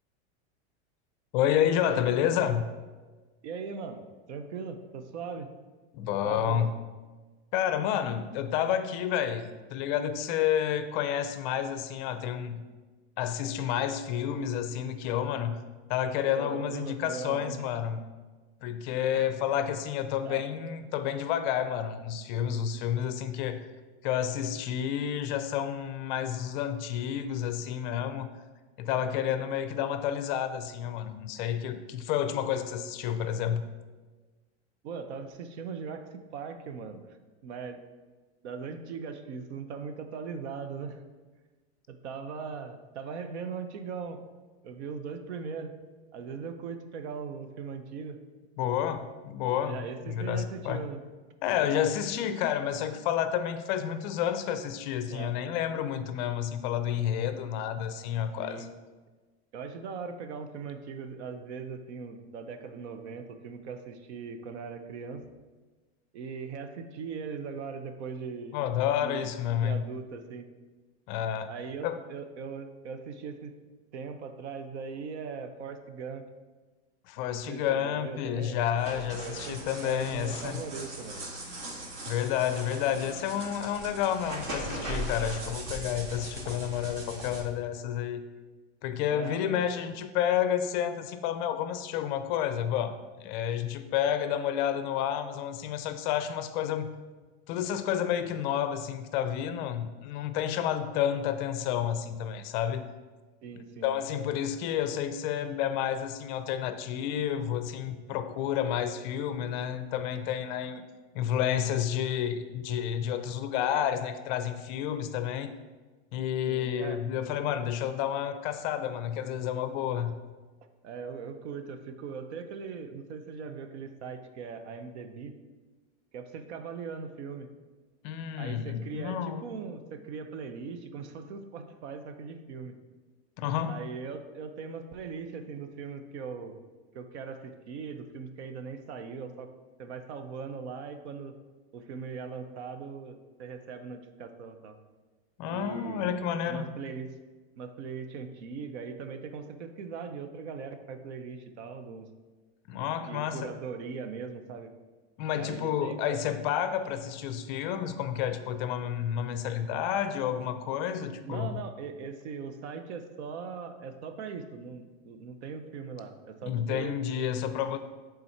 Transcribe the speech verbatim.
Oi, e aí, Jota, beleza? E aí, mano? Tranquilo? Tá suave? Bom. Cara, mano, eu tava aqui, velho. Tô ligado que você conhece mais, assim, ó, tem um... assiste mais filmes, assim, do que eu, mano. Tava querendo algumas Ô, indicações, legal. mano. Porque falar que, assim, eu tô Ah, bem, tô bem devagar, mano, nos filmes. Os filmes, assim, que, que eu assisti já são mais os antigos, assim, mesmo. E tava querendo meio que dar uma atualizada, assim, ó, mano. Não sei, que, que que foi a última coisa que você assistiu, por exemplo? pô, eu tava assistindo Jurassic Park, mano. Mas das antigas, acho que isso não tá muito atualizado, né? Eu tava, tava revendo o antigão. Eu vi os dois primeiros. Às vezes eu curto pegar um, um filme antigo. Boa, boa. Já, esse você já Jurassic Park. assistiu, né? É, eu já assisti, cara, mas só que falar também que faz muitos anos que eu assisti, assim, eu É, nem lembro muito mesmo, assim, falar do enredo, nada, assim, ó, quase. sim. Eu acho da hora pegar um filme antigo, às vezes, assim, um da década de noventa, um filme que eu assisti quando eu era criança. E reassistir eles agora, depois de, Pô, da hora de, isso mesmo, de hein? adulto, assim. É, Aí eu, eu- eu, eu, eu assisti esse tempo atrás, aí é Forrest Gump. Não Forrest sei se você já Gump, viu também. já, já assisti É um também, dos meus esse, favoritos, mano. verdade, verdade, esse é um, é um legal mesmo pra assistir, cara, acho que eu vou pegar aí pra assistir com a minha namorada qualquer hora dessas aí. Porque vira É, e mexe, a gente pega, senta assim e fala, meu, vamos assistir alguma coisa? Vamos. É, a gente pega e dá uma olhada no Amazon, assim, mas só que só acha umas coisas, todas essas coisas meio que novas, assim, que tá vindo, não tem chamado tanta atenção, assim, também, sabe? sim, Então, sim. assim, por isso que eu sei que você é mais, assim, alternativo, assim, procura mais filme, né? Também tem, né, in- influências de, de, de outros lugares, né, que trazem filmes também. Sim, E é, eu falei, mano, deixa eu dar uma caçada, mano, que às vezes é uma boa. é eu, eu curto, eu fico. Eu tenho aquele. Não sei se você já viu aquele site que é a IMDb, que é pra você ficar avaliando o filme. Aí você Hum, cria, é tipo não. um. Você cria playlist, como se fosse um Spotify, só que de filme. Aham. Aí eu, eu tenho umas playlists assim dos filmes que eu, que eu quero assistir, dos filmes que ainda nem saiu, eu só você vai salvando lá e quando o filme é lançado, você recebe notificação e tal. Ah, olha que E maneiro. umas playlists, umas playlists antigas, e também tem como você pesquisar de outra galera que faz playlist e tal, dos, Ó, que de massa. curadoria mesmo, sabe? Mas, Aí tipo, tem, aí você paga pra assistir os filmes? Como que é? Tipo, tem uma, uma mensalidade ou alguma coisa? Tipo, não, não, e- esse o site é só é só para isso, não não tem o filme lá. É só pra você. entendi, é só pra você.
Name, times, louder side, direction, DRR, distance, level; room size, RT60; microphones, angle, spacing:
voice 1, 1.3-2.7 5.9-6.7 7.5-12.6 13.2-15.6 15.9-18.0 18.6-23.7 24.0-28.3 28.8-33.6 48.6-50.9 51.4-58.7 68.5-69.8 71.1-71.5 71.8-72.0 77.1-80.6 82.1-88.2 88.8-96.9 97.5-102.9 103.8-110.8 111.1-115.5 116.1-120.1 128.0-129.5 133.4-133.8 145.4-146.7 152.7-153.5 155.2-161.6 166.4-167.8, left 9 dB, 45° left, 10 dB, 0.4 m, -30 dB
voice 2, 3.4-4.0 4.3-5.5 6.2-6.7 16.4-17.6 19.1-19.3 20.2-20.4 34.8-37.2 37.4-37.8 38.4-41.0 41.9-44.2 44.6-45.7 46.1-48.2 49.6-51.0 51.6-51.8 55.1-55.3 58.4-58.7 59.5-65.2 66.1-68.6 69.0-69.3 69.6-70.5 71.5-73.5 73.9-76.2 77.5-78.6 78.9-81.2 89.1-89.6 103.4-103.9 116.5-117.0 120.8-125.3 126.1-127.5 128.4-132.7 133.7-136.5 136.9-139.5 139.8-141.3 141.7-144.8 145.5-146.2 146.4-147.1 147.6-152.1 152.7-154.7 155.4-156.2 161.2-167.0, right 5 dB, 75° right, 8 dB, 0.8 m, -40 dB
sound 1, 78.8-87.4, right 2 dB, 50° right, 1.4 m, -39 dB
7.0 x 3.9 x 4.4 m, 1.3 s
supercardioid pair, 145°, 34 cm